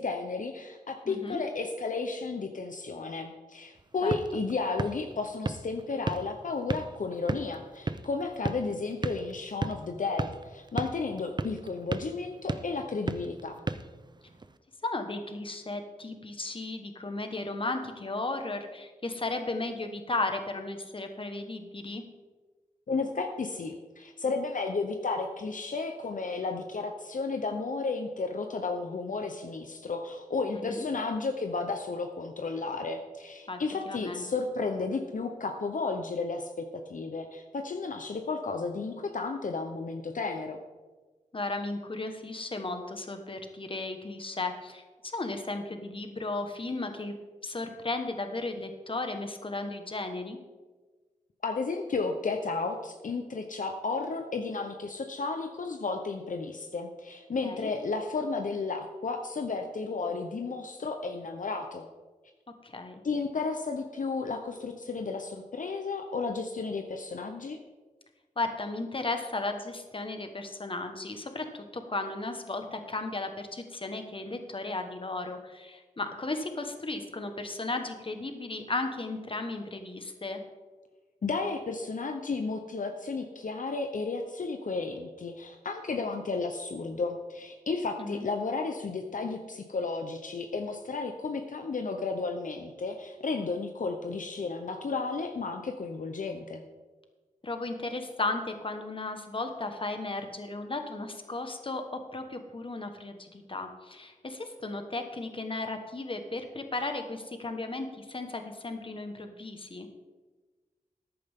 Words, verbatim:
teneri a piccole Mhm. escalation di tensione. Poi i Certo. dialoghi possono stemperare la paura con ironia, come accade ad esempio in Shaun of the Dead, mantenendo il coinvolgimento e la credibilità. Ci sono dei cliché tipici di commedie romantiche o horror che sarebbe meglio evitare per non essere prevedibili? In effetti sì, sarebbe meglio evitare cliché come la dichiarazione d'amore interrotta da un rumore sinistro o il Mhm. personaggio che va da solo a controllare. Ah, Infatti effettivamente. sorprende di più capovolgere le aspettative, facendo nascere qualcosa di inquietante da un momento tenero. Ora mi incuriosisce molto sovvertire i cliché. C'è un esempio di libro o film che sorprende davvero il lettore mescolando i generi? Ad esempio, Get Out intreccia horror e dinamiche sociali con svolte impreviste, Ok, mentre La forma dell'acqua sovverte i ruoli di mostro e innamorato. ok. Ti interessa di più la costruzione della sorpresa o la gestione dei personaggi? Guarda, mi interessa la gestione dei personaggi, soprattutto quando una svolta cambia la percezione che il lettore ha di loro. Ma come si costruiscono personaggi credibili anche in trame impreviste? Dai ai personaggi motivazioni chiare e reazioni coerenti, anche davanti all'assurdo. Infatti, Mhm. lavorare sui dettagli psicologici e mostrare come cambiano gradualmente rende ogni colpo di scena naturale ma anche coinvolgente. Trovo interessante quando una svolta fa emergere un lato nascosto o proprio pure una fragilità. Esistono tecniche narrative per preparare questi cambiamenti senza che sembrino improvvisi?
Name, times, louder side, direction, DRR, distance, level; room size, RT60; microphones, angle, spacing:
voice 1, 0.0-13.6 22.9-40.6 51.4-61.9 63.0-67.6 81.2-96.6, left 4 dB, 70° left, 5 dB, 0.8 m, -33 dB
voice 2, 1.0-1.4 4.0-4.1 14.8-22.0 30.5-30.9 33.5-33.6 33.9-34.2 41.3-47.1 47.4-50.4 57.4-57.7 62.6-63.0 68.4-80.4 88.0-88.3 97.4-109.9, left 2 dB, 40° left, 6 dB, 1.4 m, -35 dB
Basketball Bouncing, 3.8-14.6, right 3 dB, 30° right, 0.5 m, -37 dB
14.0 x 10.5 x 3.7 m, 1.3 s
wide cardioid pair, 90°, 14 cm